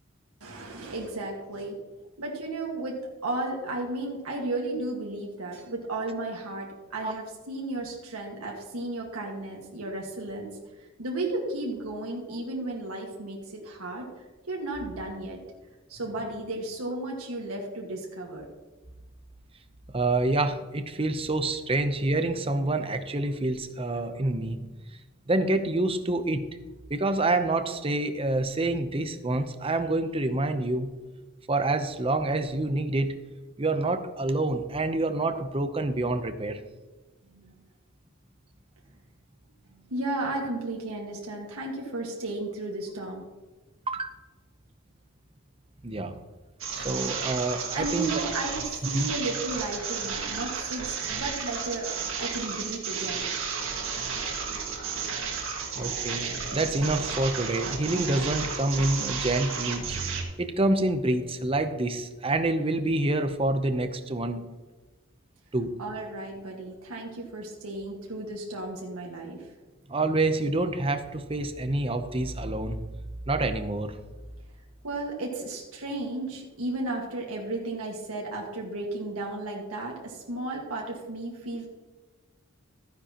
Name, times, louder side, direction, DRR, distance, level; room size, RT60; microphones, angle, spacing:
voice 1, 0.4-1.8 2.2-14.0 14.5-15.4 15.9-18.4 23.9-24.3 37.3-37.5 39.7-43.2 47.7-51.9 52.2-53.2 56.0-56.1 65.8-69.5 74.8-81.7, right 2 dB, 80° right, -1 dB, 1.7 m, -34 dB
voice 2, 19.9-24.7 25.3-26.4 26.9-30.9 31.5-33.2 33.6-36.6 43.9-44.1 45.8-46.2 46.7-48.2 48.9-49.1 55.8-60.0 60.4-64.5 65.5-65.7 69.9-72.8 73.3-74.0, right 2 dB, 25° right, 8 dB, 0.7 m, -27 dB
sound 1, 46.6-60.2, right 5 dB, 65° right, 1.9 m, -33 dB
14.0 x 9.9 x 3.0 m, 1.2 s
head